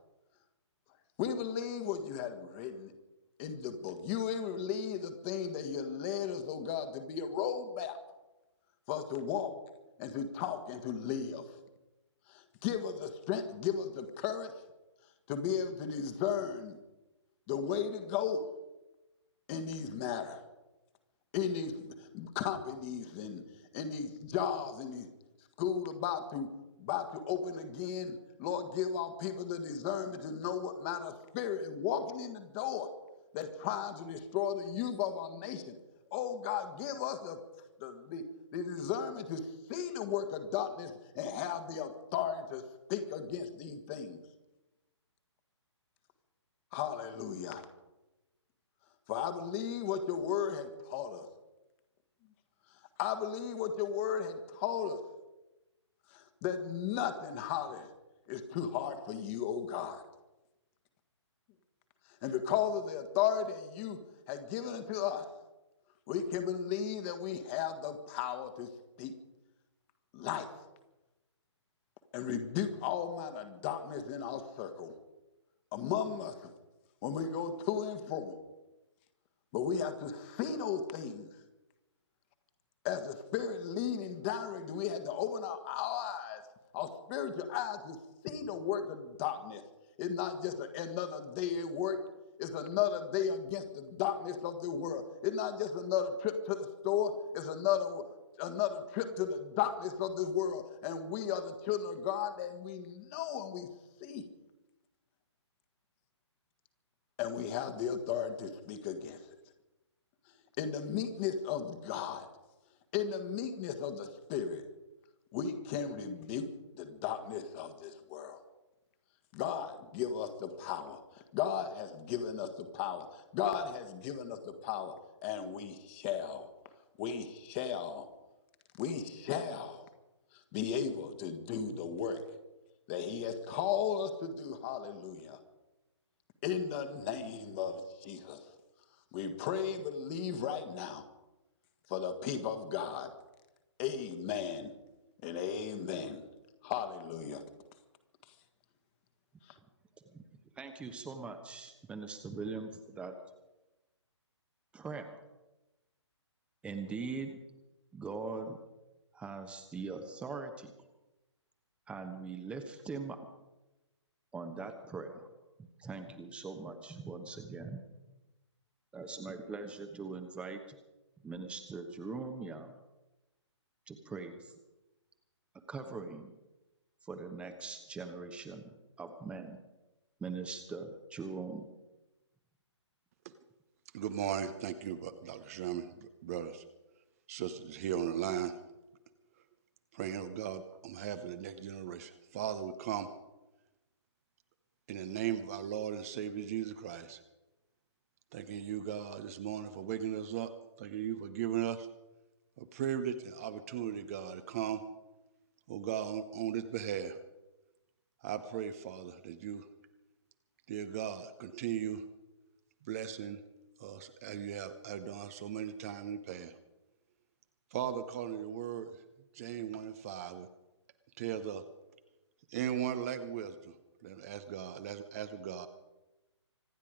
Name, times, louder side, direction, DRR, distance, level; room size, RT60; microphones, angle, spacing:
voice 1, 1.2-2.9 3.4-8.0 8.9-9.5 10.0-11.5 12.3-14.6 15.3-16.8 17.5-18.5 19.5-20.4 21.3-25.1 25.6-26.5 26.8-32.9 33.3-35.8 36.1-37.4 37.8-42.6 42.9-44.2 46.7-47.6 49.1-51.3 53.0-55.0 56.1-57.9 58.3-60.0 62.1-64.0 64.3-65.3 66.1-68.7 69.0-69.2 70.1-70.6 72.1-74.9 75.7-76.5 77.0-78.4 79.5-81.3 82.8-86.4 86.7-88.0 88.2-89.6 90.0-92.0 92.4-98.0 98.4-103.7 104.0-104.3 107.2-109.2 110.6-112.3 112.9-114.6 115.3-116.5 116.8-118.4 119.3-124.9 125.2-126.5 127.0-128.1 128.8-129.8 130.3-132.2 132.9-135.4 136.4-138.5 139.1-141.0 141.9-143.1 143.8-144.8 145.2-146.2 146.6-147.4 149.4-149.5, left 8 dB, 25° left, 8 dB, 1.6 m, -35 dB
voice 2, 150.5-153.1 154.7-155.2 156.6-157.4 157.9-158.6 159.1-160.7 161.9-163.3 164.3-165.3 165.8-167.8 168.9-170.8 171.2-172.7 173.9-174.6 175.7-176.3 177.0-179.6 180.2-181.7, right 4 dB, 5° right, 6 dB, 1.1 m, -42 dB
voice 3, 183.9-186.6 187.3-188.5 189.9-193.1 194.9-197.2 198.3-200.5 200.8-201.9 202.6-204.8 205.7-207.2 208.2-209.7 210.7-212.0 212.8-213.4 213.8-216.5 217.7-219.0 219.3-220.5 221.2-221.6 222.5-223.7 224.0-225.7, right 10 dB, 30° right, 10 dB, 0.9 m, -37 dB
25.5 x 10.0 x 5.1 m, 1.0 s
figure-of-eight pair, 130°, 15 cm